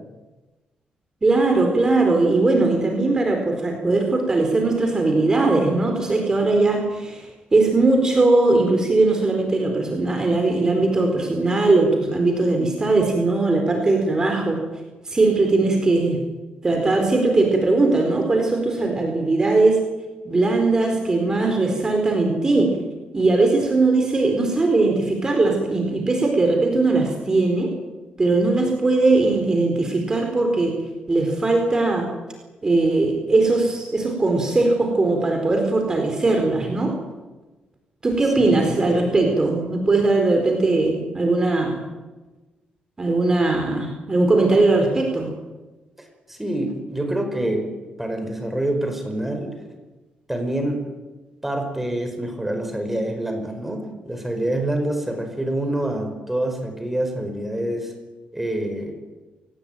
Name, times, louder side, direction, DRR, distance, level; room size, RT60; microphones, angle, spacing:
voice 1, 1.2-14.6 15.0-16.2 16.6-19.9 20.2-22.7 23.1-27.7 28.2-30.7 31.1-32.1 32.6-36.9 38.0-41.8 43.0-45.3, right 2 dB, 20° right, 3 dB, 4.4 m, -19 dB
voice 2, 38.5-39.4 46.0-47.7 48.0-49.6 50.3-50.8 51.4-57.9 58.3-58.9, right 1 dB, 5° right, 5 dB, 5.0 m, -26 dB
26.0 x 19.5 x 9.2 m, 1.2 s
cardioid pair, 140°, 3 cm